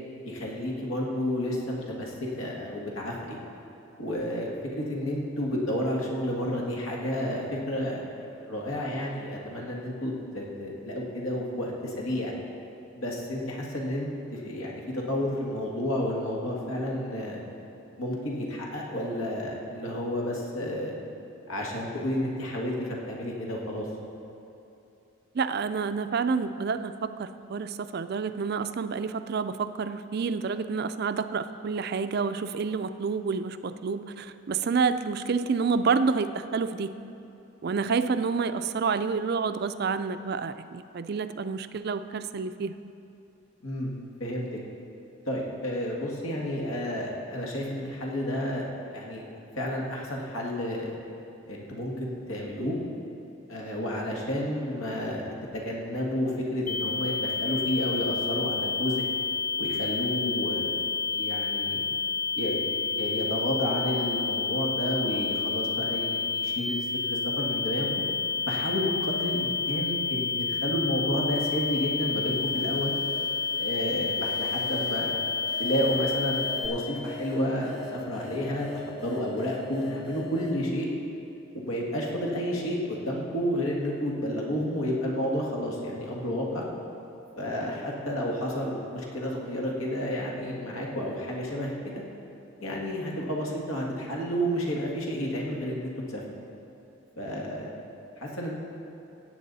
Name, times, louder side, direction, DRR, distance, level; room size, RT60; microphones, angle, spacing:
voice 1, 0.2-3.4 4.0-8.1 8.4-12.3 12.9-17.4 18.0-21.0 21.5-23.9 43.6-43.9 44.2-44.5 45.3-49.2 49.6-50.9 51.5-52.8 53.5-59.0 59.6-61.9 62.4-68.0 68.5-73.0 73.6-75.1 75.6-80.9 81.5-86.7 87.4-92.0 92.6-96.2 97.2-97.8 98.2-98.5, equal, 80° left, -2 dB, 1.9 m, -31 dB
voice 2, 25.3-36.9 37.6-42.8, right 5 dB, 50° right, 11 dB, 0.4 m, -29 dB
sound 1, 56.7-76.7, left 5 dB, 10° left, 0.5 m, -30 dB
sound 2, 71.5-80.6, left 2 dB, 55° left, 2.5 m, -44 dB
16.5 x 8.3 x 4.1 m, 2.8 s
head